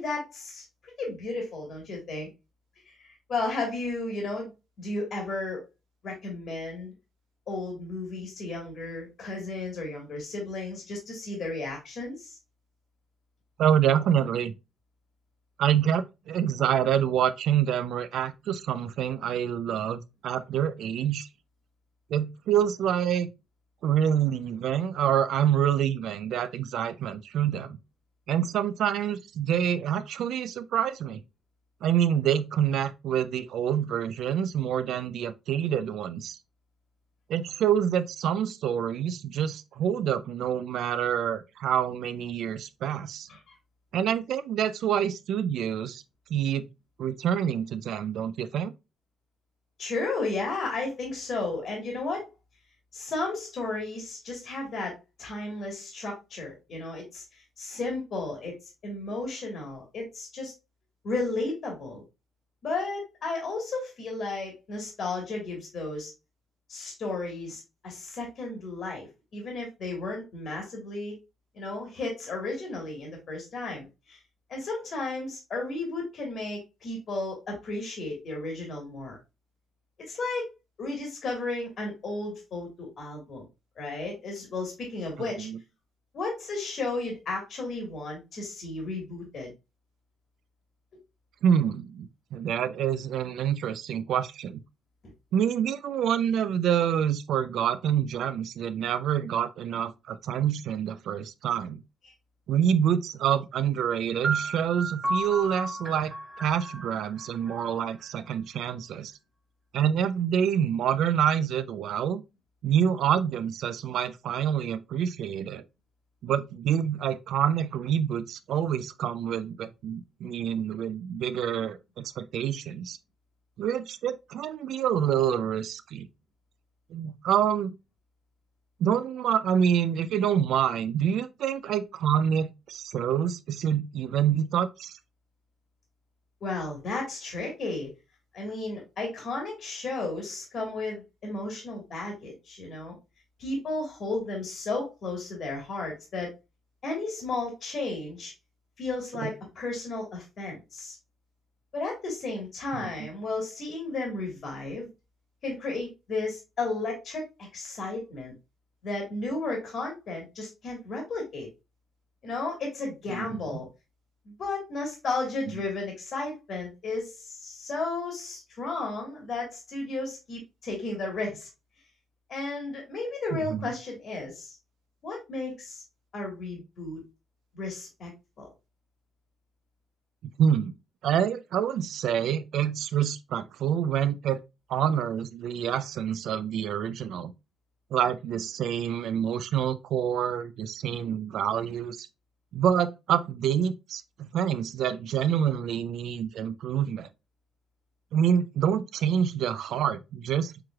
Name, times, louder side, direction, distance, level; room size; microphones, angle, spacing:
voice 1, 0.0-2.3 2.9-4.5 4.8-5.7 6.0-6.9 7.5-12.4 43.3-43.4 49.8-52.3 52.9-58.5 58.8-60.5 61.0-62.0 62.6-66.1 66.7-71.2 71.5-74.2 74.5-79.2 80.0-80.5 80.8-83.4 83.8-85.5 86.1-89.5 102.0-102.1 136.4-137.9 138.3-142.9 143.4-146.3 146.8-148.3 148.8-151.0 151.7-154.9 155.4-158.3 158.8-161.5 162.2-163.7 164.2-171.5 172.3-174.6 175.0-175.8 176.1-177.0 177.5-178.1 178.4-178.5, left 3 dB, 60° left, 1.5 m, -34 dB
voice 2, 13.6-14.5 15.6-21.3 22.1-23.3 23.8-27.8 28.3-31.2 31.8-36.4 37.3-43.3 43.9-46.0 46.3-46.7 47.0-48.7 85.2-85.6 91.4-94.6 95.3-101.8 102.5-109.1 109.7-112.2 112.6-115.6 116.2-123.0 123.6-126.1 126.9-127.7 128.8-134.9 149.2-149.3 152.7-153.1 163.1-163.6 173.3-173.7 180.4-180.7 181.0-184.4 184.7-187.3 187.9-192.1 192.5-197.1 198.1-200.5, right 9 dB, 75° right, 0.3 m, -27 dB
sound 1, 104.2-108.1, right 2 dB, 25° right, 0.9 m, -33 dB
4.6 x 3.0 x 2.3 m
cardioid pair, 90°, 0 cm